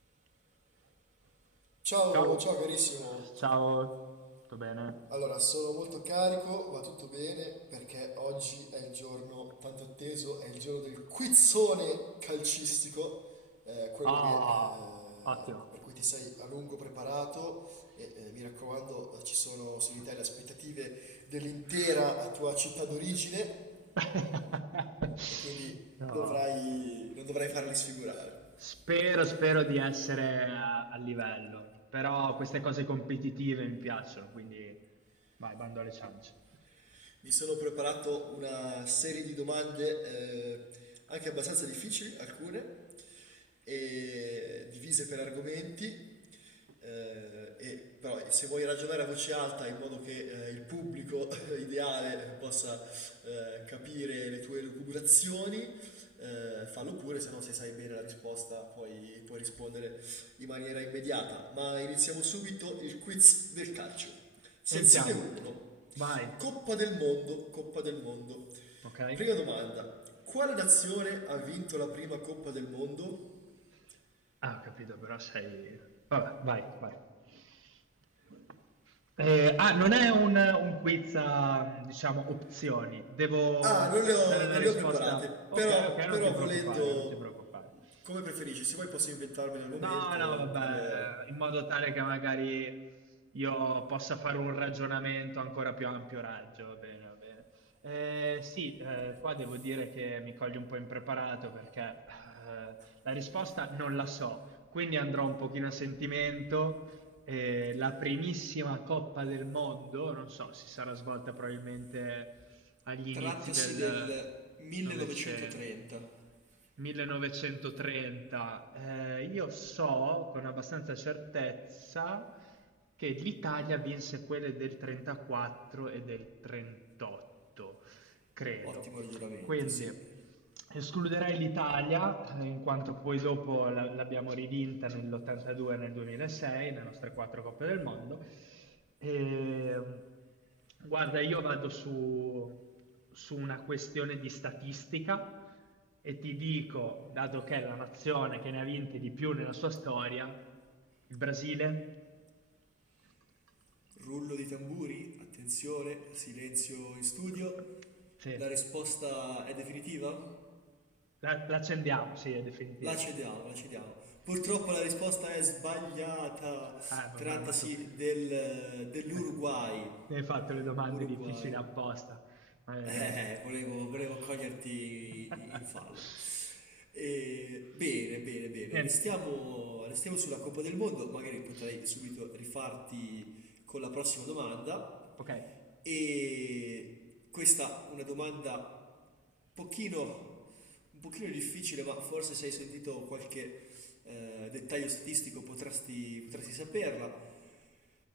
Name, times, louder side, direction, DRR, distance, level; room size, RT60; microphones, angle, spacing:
voice 1, 1.8-3.3 5.1-13.2 13.7-15.5 15.8-23.6 25.4-25.8 26.1-28.4 36.7-42.7 43.0-46.0 46.3-64.2 64.4-65.6 65.9-69.9 70.3-73.2 83.6-85.3 85.5-87.1 87.7-91.1 113.1-114.3 114.6-116.1 128.6-129.9 154.0-157.6 158.4-160.3 162.8-169.9 170.9-171.5 172.8-184.9 185.8-186.9 187.3-188.7 189.6-190.2 190.6-197.1, right 2 dB, 40° right, 4 dB, 1.1 m, -35 dB
voice 2, 3.4-3.9 4.5-4.9 14.0-14.8 15.2-15.7 20.0-20.1 24.0-26.4 28.6-34.7 35.4-36.3 64.7-65.2 66.0-66.4 68.8-69.2 74.4-75.8 76.1-77.0 77.3-77.6 78.3-78.6 79.2-83.9 84.3-85.2 85.5-87.7 89.8-92.7 93.3-97.4 97.8-102.8 103.0-104.4 104.7-106.8 107.3-112.3 112.9-114.1 114.8-115.6 116.8-122.3 123.0-127.2 127.6-128.1 128.4-128.8 129.4-130.0 130.7-138.7 139.0-140.0 140.8-142.5 143.1-145.2 146.0-150.4 151.1-151.8 158.2-158.4 161.2-163.0 166.9-167.5 170.1-172.2 172.7-173.2 174.0-174.1 175.3-175.6 175.9-176.6 178.7-179.0 181.6-181.7 185.3-185.4, right 4 dB, 85° right, 11 dB, 0.7 m, -34 dB
13.5 x 5.5 x 8.8 m, 1.5 s
head